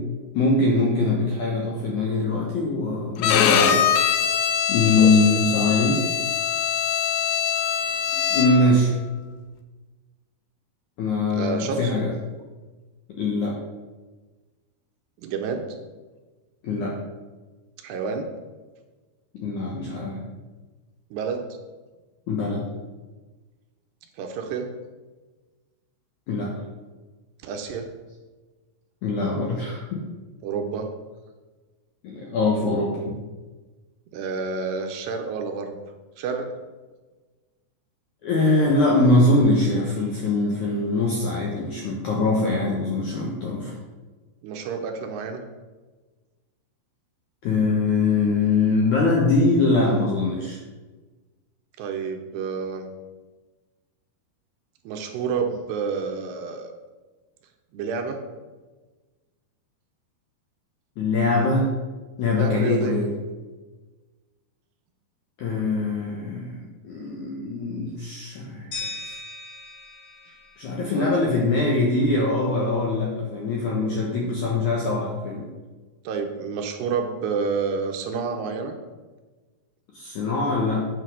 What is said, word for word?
ممكن ممكن اديك حاجة طب في دماغي دلوقتي وممكن اقولها. خلاص اديني ثواني. ماشي. آه انا في شخص. حاجة. لا. جماد. لا. حيوان. لا مش حاجة. بلد. بلد. في أفريقيا. لا. آسيا. لا برضه. أوروبا. اه في اوروبا. آه شرق ولا غرب؟ شرق. إيه لا ما اظنش في في في النص عادي مش متطرفة يعني ما اظنش إنها متطرفة. مشهورة بأكلة معينة. إيه البلد دي لا ما اظنش. طيب آه مشهورة ب... بلعبة. لعبة. لعبة لعبة كايه رياضية. طيب. إيه مش عارف. مش عارف اللعبة اللي في دماغي دي اه ولا اه ولا لا فاهمني فمش هديك بصراحة مش عايز اوقعك فاهم. طيب مشهورة بصناعة معينة. صناعة لا.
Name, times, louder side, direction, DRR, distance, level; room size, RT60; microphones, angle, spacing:
voice 1, 0.3-3.8 4.7-6.0 8.3-9.0 11.0-12.1 13.1-13.6 16.6-17.0 19.4-20.2 22.3-22.6 26.3-26.5 29.0-30.0 32.0-33.1 38.2-43.8 47.4-50.6 61.0-61.7 62.2-63.1 65.4-69.1 70.6-75.5 79.9-80.8, left 2 dB, 70° left, -2 dB, 1.8 m, -22 dB
Bowed string instrument, 3.2-8.8, left 8 dB, 85° left, 2.1 m, -23 dB
voice 2, 11.3-12.0 15.2-15.7 17.8-18.3 21.1-21.5 24.2-24.7 27.4-27.9 30.4-30.9 34.1-35.8 36.2-36.5 44.4-45.4 51.8-52.9 54.9-56.7 57.7-58.2 62.4-63.1 71.0-71.1 76.0-78.7, right 5 dB, 75° right, 5 dB, 2.7 m, -29 dB
sound 1, 68.7-71.6, left 2 dB, 35° left, 3.3 m, -39 dB
9.0 x 6.4 x 6.3 m, 1.3 s
omnidirectional pair, 5.1 m